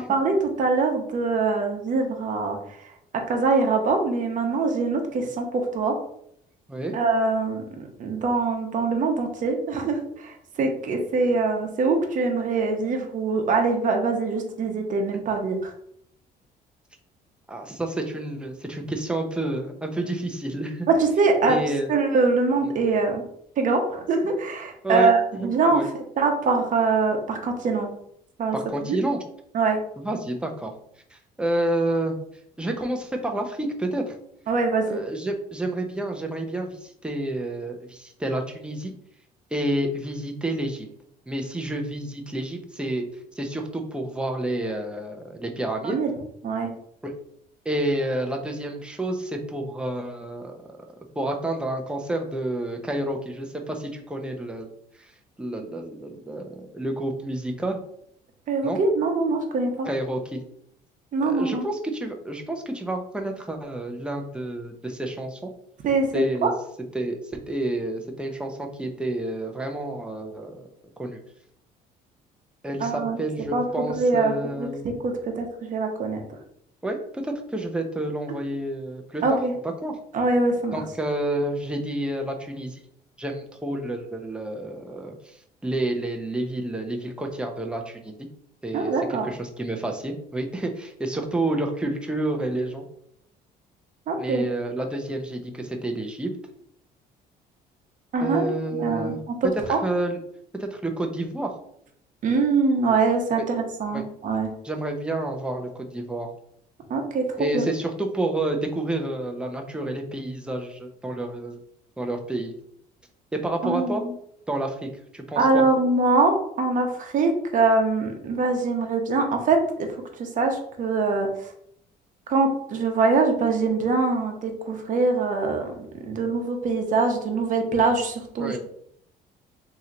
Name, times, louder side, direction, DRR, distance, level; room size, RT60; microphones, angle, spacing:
voice 1, 0.0-2.9 3.3-5.5 5.7-5.9 6.9-15.7 20.9-21.6 21.9-23.2 23.6-27.9 28.4-28.6 28.9-29.0 29.5-29.8 34.5-35.0 45.8-46.1 46.4-46.7 58.5-59.9 61.1-61.7 65.8-66.5 72.8-73.2 73.5-73.6 74.0-76.2 79.2-79.5 80.1-80.8 88.7-89.3 94.1-94.5 98.1-98.4 98.8-99.8 102.2-104.5 106.9-107.2 107.5-107.6 113.6-114.1 115.4-119.9 120.2-121.5 122.3-128.6, right 3 dB, 50° right, 3 dB, 0.9 m, -23 dB
voice 2, 17.5-20.9 21.4-21.9 22.6-22.7 24.8-25.9 28.5-29.2 30.0-30.7 31.1-32.2 32.6-34.1 34.8-38.9 39.5-40.9 41.3-43.1 43.3-46.0 47.0-47.1 47.6-50.8 51.2-54.7 55.0-55.1 55.4-57.8 58.6-58.8 59.8-60.4 61.2-65.5 66.1-66.5 66.9-67.2 67.5-70.7 71.0-71.2 72.6-74.9 76.8-79.4 79.8-79.9 80.7-82.8 83.2-85.4 85.6-88.2 88.6-92.9 94.2-96.3 98.2-99.2 99.7-100.2 100.6-101.5 103.3-103.4 103.9-104.0 104.6-106.3 107.4-111.6 112.0-112.5 113.3-114.0 114.5-115.6 128.4-128.6, right 1 dB, 5° right, 2 dB, 0.6 m, -29 dB
3.1 x 2.9 x 3.8 m, 0.70 s
cardioid pair, 110°, 17 cm